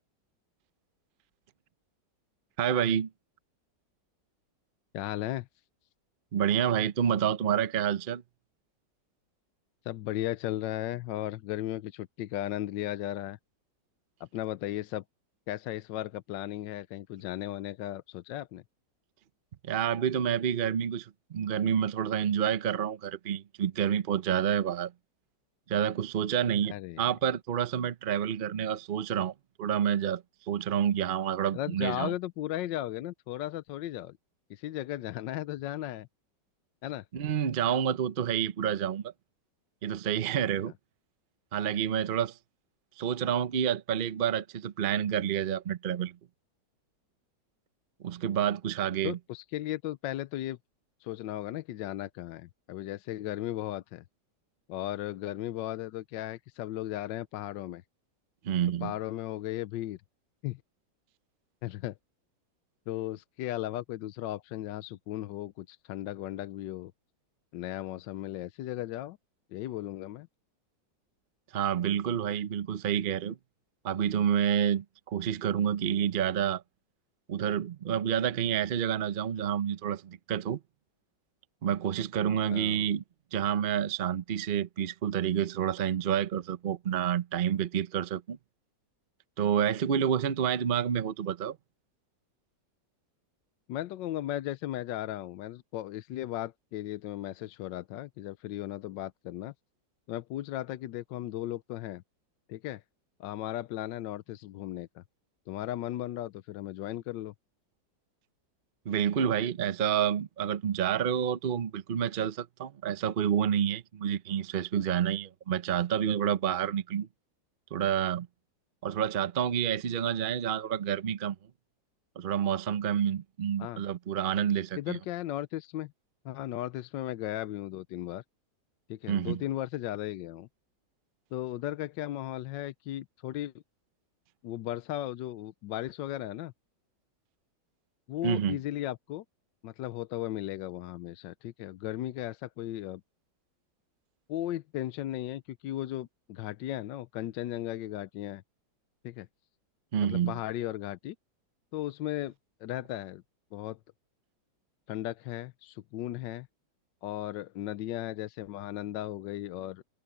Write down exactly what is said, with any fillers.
हाय भाई। क्या हाल है। बढ़िया भाई, तुम बताओ तुम्हारा क्या हालचाल। सब बढ़िया चल रहा है और गर्मियों की छुट्टी का आनंद लिया जा रहा है। अपना बताइए सब। कैसा इस बार का प्लानिंग है, कहीं कुछ जाने वाने का सोचा है आपने? यार अभी तो मैं भी गर्मी को छुट- गर्मी में थोड़ा सा एंजॉय कर रहा हूँ घर पे ही, क्योंकि गर्मी बहुत ज्यादा है बाहर। ज्यादा कुछ सोचा नहीं है। अरे हाँ, पर थोड़ा सा मैं ट्रैवल करने का सोच रहा हूँ। थोड़ा मैं जा सोच रहा हूँ कि यहाँ वहाँ थोड़ा अगर घूमने जाऊँ। जाओगे तो पूरा ही जाओगे ना, थोड़ा सा थोड़ी जाओगे। किसी जगह जाना है तो जाना है है ना। हम्म जाऊंगा तो वो तो है ही, पूरा जाऊंगा। ये तो सही कह रहे हो। अच्छा। हालांकि मैं थोड़ा सोच रहा हूँ कि आज पहले एक बार अच्छे से प्लान कर लिया जाए अपने ट्रैवल को, उसके बाद कुछ आगे। तो उसके लिए तो पहले तो ये सोचना होगा ना कि जाना कहाँ है। अभी जैसे गर्मी बहुत है, और गर्मी बहुत है तो क्या है कि सब लोग जा रहे हैं पहाड़ों में। तो हम्म पहाड़ों में हो गई है भीड़ है ना। तो उसके अलावा कोई दूसरा ऑप्शन जहाँ सुकून हो, कुछ ठंडक वंडक भी हो, नया मौसम मिले, ऐसी जगह जाओ। यही बोलूंगा मैं। हाँ बिल्कुल भाई, बिल्कुल सही कह रहे हो। अभी तो मैं कोशिश करूंगा कि ज्यादा उधर, अब ज्यादा कहीं ऐसे जगह ना जाऊं जहां मुझे थोड़ा सा दिक्कत हो। मैं कोशिश करूंगा कि हाँ। जहां मैं शांति से पीसफुल तरीके से थोड़ा सा एंजॉय कर सकूं, अपना टाइम व्यतीत कर सकूं। तो ऐसे कोई लोकेशन तुम्हारे दिमाग में हो तो बताओ। मैं तो कहूँगा, मैं जैसे मैं जा रहा हूँ, मैं तो इसलिए बात के लिए तुम्हें मैसेज छोड़ रहा था कि जब फ्री होना तो बात करना। तो मैं पूछ रहा था कि देखो हम दो लोग तो हैं, ठीक है। और हमारा प्लान है नॉर्थ ईस्ट घूमने का। तुम्हारा मन बन रहा हो तो फिर हमें ज्वाइन कर लो। बिल्कुल भाई, ऐसा अगर तुम जा रहे हो तो बिल्कुल मैं चल सकता हूँ। ऐसा कोई वो नहीं है कि मुझे कहीं स्पेसिफिक जाना ही है। मैं चाहता भी हूँ थोड़ा बाहर निकलूँ, थोड़ा। और थोड़ा चाहता हूँ कि ऐसी जगह जाएं जहाँ थोड़ा गर्मी कम हो और थोड़ा मौसम का हम, हाँ। मतलब पूरा आनंद ले सकें इधर हम। क्या है नॉर्थ ईस्ट में। हाँ, नॉर्थ ईस्ट में मैं गया भी हूँ दो तीन बार। ठीक है, हम्म दो हम्म तीन बार से ज़्यादा ही गया हूँ। तो उधर का क्या माहौल है कि थोड़ी वो वर्षा जो बारिश वगैरह है ना, वो हम्म हम्म। इजीली आपको मतलब होता हुआ मिलेगा वहाँ हमेशा। ठीक है, गर्मी का ऐसा कोई अ, कोई टेंशन नहीं है, क्योंकि वो जो घाटियाँ हैं ना, वो कंचनजंगा की घाटियाँ हैं। ठीक है, हम्म मतलब हम्म। पहाड़ी और घाटी। तो उसमें रहता है, बहुत ठंडक है, सुकून है। और नदियाँ हैं जैसे महानंदा हो गई, और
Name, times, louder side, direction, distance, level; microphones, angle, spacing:
voice 1, 2.6-3.1 6.3-8.2 19.6-24.9 25.7-32.1 37.1-39.1 39.8-40.7 41.5-42.4 43.0-46.2 48.0-49.2 58.4-58.9 71.5-73.4 73.8-76.6 77.3-80.6 81.6-83.0 83.3-88.4 89.4-91.6 108.9-117.1 117.7-118.3 118.8-121.4 122.2-125.0 129.1-129.4 138.2-138.6 149.9-150.4, right 9 dB, 85° right, 0.4 m, -29 dB
voice 2, 4.9-5.5 9.8-13.4 14.2-15.0 15.5-18.6 26.7-27.1 31.5-34.1 34.5-36.1 36.8-37.0 49.0-50.6 51.0-54.0 54.7-57.8 58.8-60.0 60.4-60.6 61.6-61.9 62.9-66.9 67.5-69.2 69.5-70.3 82.5-82.9 93.7-99.5 100.1-102.0 102.5-102.8 103.2-105.0 105.5-107.3 123.6-123.8 124.8-125.9 126.2-128.2 128.9-130.5 131.3-133.5 134.4-136.5 138.1-139.2 139.6-143.0 144.3-148.4 149.0-149.3 150.0-151.2 151.7-152.3 152.6-153.2 153.5-153.8 154.9-156.5 157.0-159.8, left 14 dB, 80° left, 1.3 m, -36 dB
omnidirectional pair, 2.0 m